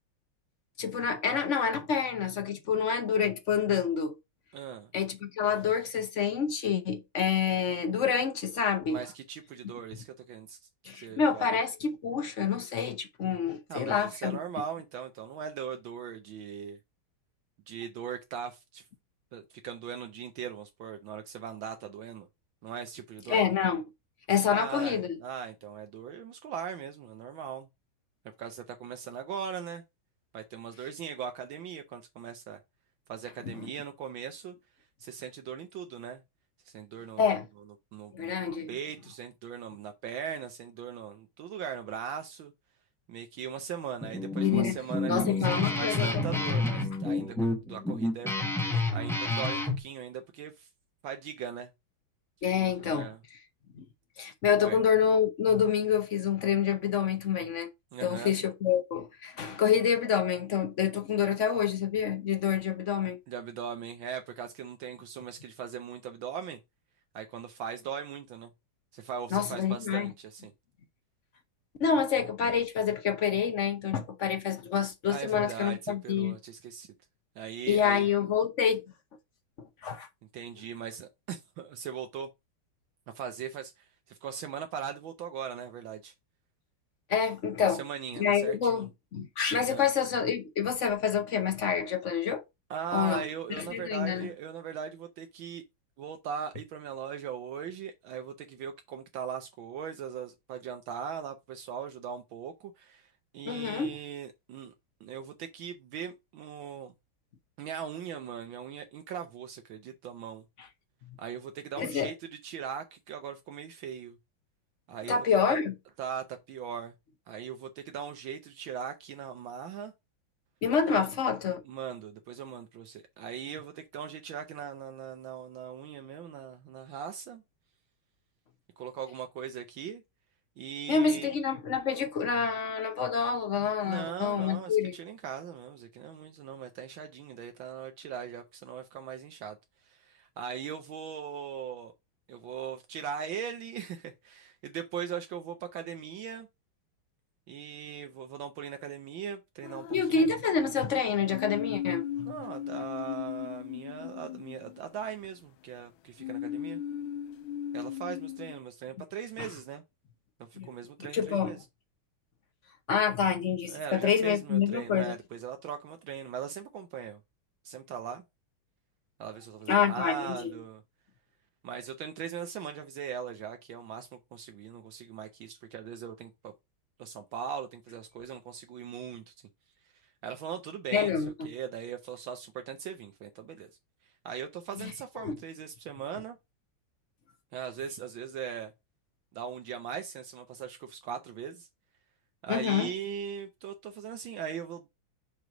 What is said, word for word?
Tipo, na, é na- não, é na perna, só que, tipo, não é durante, tipo, andando. Ah, É, tipo, aquela dor que você sente é, durante, sabe? mas que tipo de dor? Isso que eu tô querendo ter Meu, claro. parece que puxa, eu não sei, tipo, um- Ah, sei mas lá, isso fica... é normal, então. Então não é dor, dor de, de dor que tá tipo, ficando doendo o dia inteiro, vamos supor. Na hora que você vai andar, tá doendo. Não é esse tipo de dor? É, não. É só na Ah, corrida. ah, então é dor muscular mesmo, é normal. É por causa que você tá começando agora, né? Vai ter umas dorzinhas, igual a academia. Quando você começa a fazer academia, no começo, você sente dor em tudo, né? Você sente dor no, no, É, no, no, no- no verdade. peito, sente dor no- na perna, sente dor no, em todo lugar, no braço. Meio que uma semana. Aí depois de uma Menina, semana já nossa, e não fala sente uma mais coisa. tanta dor, mas ainda co- a corrida é- ainda dói um pouquinho, ainda porque fadiga, né? É, então. É. Meu, eu tô com Foi. dor no, no domingo, eu fiz um treino de abdômen também, né? Então eu Aham. fiz, tipo, corrida e abdômen. Então eu tô com dor até hoje, sabia? De dor de abdômen. De abdômen. É, por causa que não tem costume acho que, de fazer muito abdômen. Aí quando faz, dói muito, né? Você faz, ou você Nossa, faz dói demais. bastante, assim. Não, assim, é que eu parei de fazer porque eu operei, né? Então, tipo, eu parei faz duas, duas Ah, é semanas que eu não verdade, você operou, fazia. eu tinha esquecido. Aí, E aí aí eu voltei. entendi, mas você voltou a fazer, faz, você ficou uma semana parado e voltou agora, né? Verdade. É, Uma então. semaninha, E né? aí eu Certinho. vou. Mas e quais É. são os seus... E e você vai fazer o quê mais tarde? Já planejou? Ou Ah, não? eu, eu na Precisa ainda, verdade, né? eu na verdade vou ter que voltar ir pra minha loja hoje. Aí eu vou ter que ver o que, como que tá lá as coisas, as, pra adiantar lá pro pessoal, ajudar um pouco. Uhum. E hum, eu vou ter que ver o- minha unha, mano. Minha unha encravou, você acredita, a mão. Aí eu vou ter que dar um Esse- jeito de tirar, que que agora ficou meio feio. Aí eu Tá vou ter pior? tá, tá pior. Aí eu vou ter que dar um jeito de tirar aqui na marra. Me manda uma foto. Mando, depois eu mando pra você. Aí eu vou ter que dar um jeito de tirar aqui na, na, na, na- na unha mesmo, na, na raça, e colocar alguma coisa aqui. Meu, mas você tem que E. ir na, na, pedicu... na, na podóloga lá, na, Não, não, não, esse aqui manicure. tira em casa mesmo. Esse aqui não é muito, não, mas tá inchadinho. Daí tá na hora de tirar já, porque senão vai ficar mais inchado. Aí eu vou. Eu vou tirar ele. E depois eu acho que eu vou pra academia. E vou, vou dar um pulinho na academia, treinar um E o quem tá pouquinho. fazendo seu treino de academia? Não, a, a minha, a, minha, a Dai mesmo, que, é, a- que fica na academia. Ela faz meus treinos, meus treinos é pra três meses, né? Então ficou o mesmo treino Tipo, três meses. ah, tá, entendi. Você É, ela fica já três fez meses com a meu mesma treino, é, coisa. depois ela troca meu treino, mas ela sempre acompanha eu. Sempre tá lá, ela vê se eu tô fazendo Ah, tá, entendi. errado. Mas eu treino três vezes na semana, já avisei ela já, que é o máximo que eu consigo ir, não consigo mais que isso, porque às vezes eu tenho que ir pra, pra São Paulo, tenho que fazer as coisas, eu não consigo ir muito, assim. Aí ela falou, não, tudo É, bem, não sei o não. quê, daí ela falou, só, é importante você vir. Eu falei, então beleza. Aí eu tô fazendo dessa forma, três vezes por semana, é, às vezes, às vezes é, dá um dia a mais, na semana passada acho que eu fiz quatro vezes. Uhum. Aí tô, tô fazendo assim, aí eu vou.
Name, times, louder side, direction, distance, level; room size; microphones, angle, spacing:
voice 1, 0.8-4.2 4.9-9.0 10.8-14.4 23.3-23.8 24.3-25.2 33.4-33.7 37.2-37.5 38.1-38.7 44.4-44.8 45.1-46.3 52.4-53.1 53.7-53.8 54.2-57.7 58.0-63.2 69.3-70.1 71.8-76.4 77.7-78.8 79.8-80.1 87.1-87.8 88.2-92.4 92.9-93.2 93.5-94.3 103.5-103.9 111.8-112.1 115.1-115.7 120.6-121.6 130.9-135.0 149.9-152.0 160.6-160.7 161.1-161.6 162.9-165.1 169.7-170.6 180.9-181.3 184.8-184.9 185.2-185.4 192.5-192.9, left 7 dB, 55° left, 0.9 m, -27 dB
voice 2, 4.5-4.9 8.9-10.6 10.9-11.5 13.7-16.8 17.7-18.8 19.3-22.3 22.6-23.4 24.5-27.7 28.4-29.8 30.3-32.6 33.1-34.5 35.0-36.2 36.6-37.4 37.9-38.4 38.7-42.5 43.1-48.3 48.9-50.7 51.0-51.7 52.6-53.2 54.6-54.8 57.9-58.4 63.3-66.6 67.1-68.5 68.9-70.5 75.1-76.9 77.4-78.0 80.3-82.3 83.1-86.1 87.6-88.9 89.7-89.8 92.7-95.6 96.0-104.7 105.0-106.9 107.6-110.4 111.2-114.2 114.9-115.6 116.0-116.9 117.3-119.9 121.0-121.1 121.6-127.4 128.8-130.0 130.6-131.3 133.8-139.6 139.8-141.9 142.3-146.5 147.5-150.3 152.2-156.8 157.7-159.8 160.5-161.6 163.7-167.2 167.6-168.2 169.2-170.8 171.6-176.5 177.0-179.3 180.2-181.2 181.4-183.7 184.0-186.4 187.5-188.7 189.3-191.7 192.4-194.9, right 8 dB, 75° right, 1.5 m, -39 dB
Guitar, 44.0-49.8, left 2 dB, ahead, 0.7 m, -29 dB
sound 1, 149.6-150.7 151.3-155.3 156.2-158.6, left 11 dB, 80° left, 1.4 m, -37 dB
6.6 x 3.1 x 5.9 m
omnidirectional pair, 2.2 m